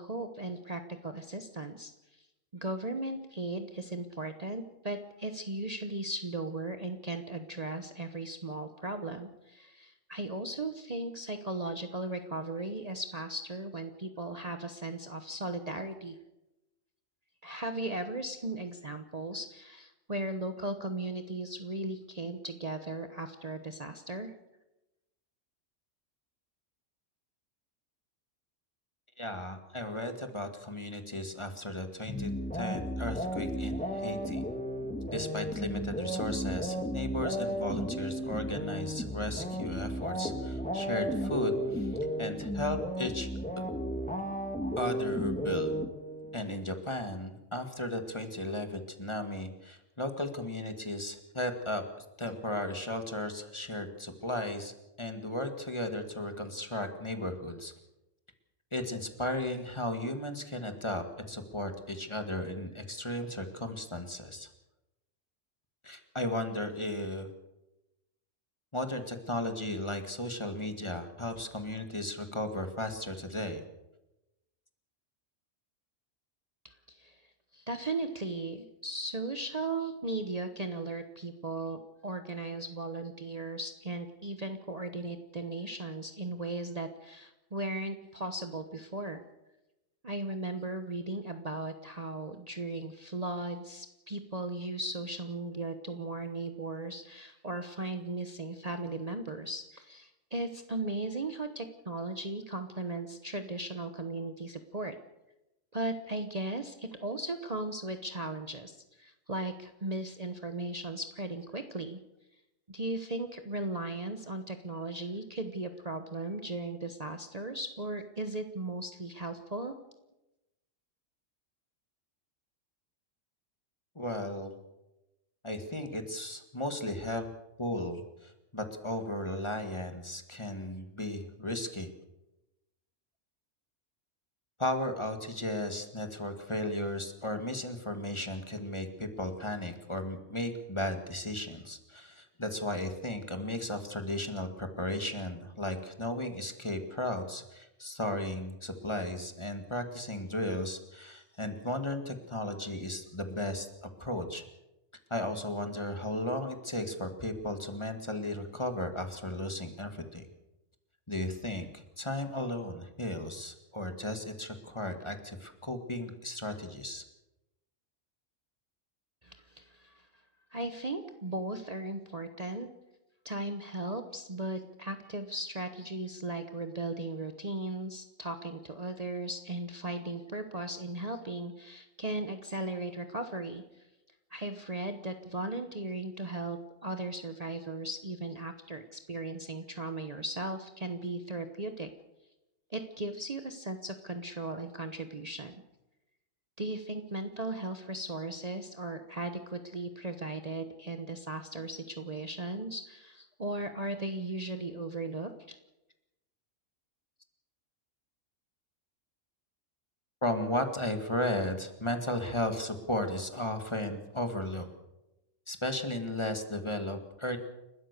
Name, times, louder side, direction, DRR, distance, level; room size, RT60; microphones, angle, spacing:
voice 1, 0.0-2.3 2.5-16.2 17.4-24.3 76.6-77.2 77.5-89.2 90.0-104.9 105.7-112.0 112.7-119.7 169.2-170.1 170.5-172.7 173.2-183.9 184.3-191.9 192.7-195.6 196.6-205.6, right 2 dB, 30° right, 7 dB, 1.1 m, -37 dB
voice 2, 29.2-34.4 35.1-41.9 42.2-43.3 44.8-45.7 46.3-51.8 52.2-57.7 58.7-64.5 65.8-67.3 68.7-73.6 93.3-93.5 124.0-124.6 125.4-127.3 127.6-131.9 134.6-154.4 155.1-160.3 161.1-167.0 203.5-203.6 210.2-214.7 215.5-217.4, left 1 dB, 20° left, 6 dB, 2.0 m, -35 dB
sound 1, 32.1-46.4, equal, 5° left, 2.0 m, -34 dB
29.5 x 13.0 x 6.8 m, 0.95 s
omnidirectional pair, 1.3 m